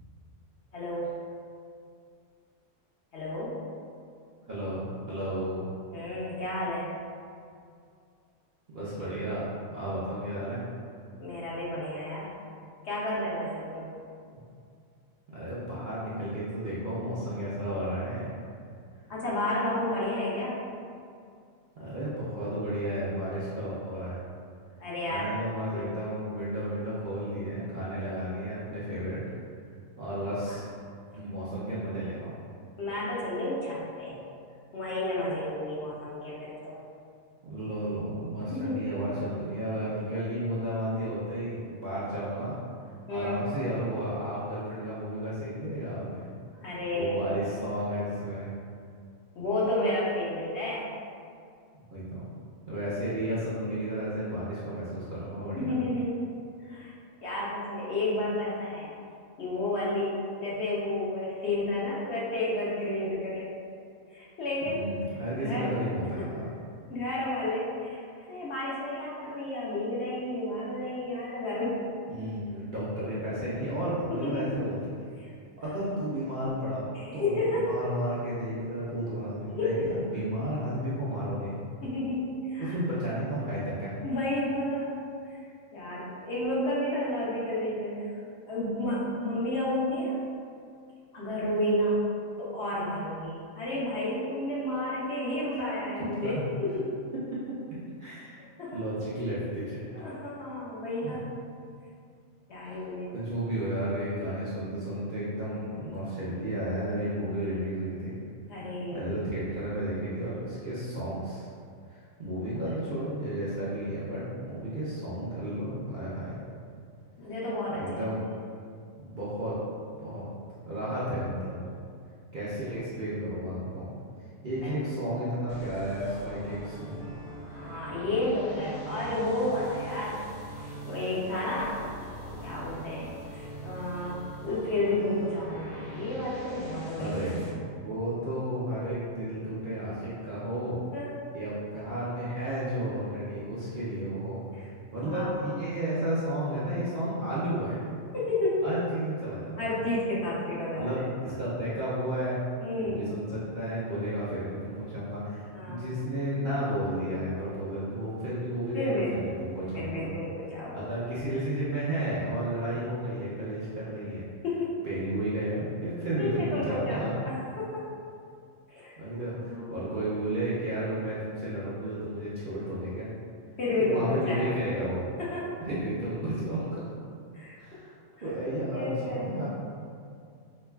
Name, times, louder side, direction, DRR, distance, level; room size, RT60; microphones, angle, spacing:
voice 1, 0.7-1.2 3.1-3.6 5.9-6.9 11.2-12.3 12.8-13.9 19.1-20.6 24.8-25.3 25.7-25.9 30.5-30.6 32.8-34.2 34.7-36.8 38.5-38.8 43.1-43.4 46.5-47.3 49.3-50.8 55.5-56.2 56.6-56.9 57.2-58.9 59.4-63.5 64.1-64.8 65.3-65.8 66.2-66.3 66.9-71.9 74.1-74.6 75.2-75.3 76.9-77.7 79.6-80.0 81.8-82.7 84.0-85.0 85.3-85.4 85.7-88.1 88.4-90.2 91.1-92.0 92.4-96.9 98.6-98.8 99.9-101.2 102.5-103.1 108.5-109.1 112.3-112.7 117.2-118.1 124.6-124.8 127.5-130.2 130.6-131.8 132.4-137.6 140.9-141.1 144.5-144.7 145.0-145.5 148.1-148.6 149.6-150.9 152.6-153.0 155.5-155.8 158.7-159.2 159.7-160.9 164.4-164.8 166.2-167.9 168.7-168.9 169.5-169.8 173.6-174.6 175.2-175.6 177.3-177.5 178.2-178.3 178.7-179.4, left 1 dB, 60° left, -6 dB, 0.9 m, -31 dB
voice 2, 4.5-5.6 8.7-10.6 14.3-14.4 15.3-18.3 21.8-24.2 25.1-29.2 30.0-30.7 31.1-32.3 37.4-42.6 43.1-46.2 46.9-48.5 51.9-52.2 52.7-55.8 64.6-66.4 72.1-74.8 75.6-76.9 77.1-77.4 77.6-81.6 82.6-83.9 96.0-96.4 97.3-97.6 98.0-98.4 98.7-99.9 101.0-101.1 102.7-102.8 103.1-108.1 108.5-111.5 111.9-116.4 117.7-118.2 119.0-119.6 119.9-120.3 120.7-121.6 122.3-123.9 124.4-127.0 137.0-140.8 141.3-147.9 148.6-149.8 150.7-152.4 152.7-160.1 160.7-164.2 164.8-167.2 169.0-173.1 173.8-175.1 175.6-176.8 177.6-177.9 178.2-179.5, right 1 dB, 55° right, -10 dB, 0.6 m, -32 dB
sound 1, 125.5-137.5, right 1 dB, 85° left, 1.7 m, -42 dB
5.2 x 2.3 x 2.2 m, 2.3 s
omnidirectional pair, 1.4 m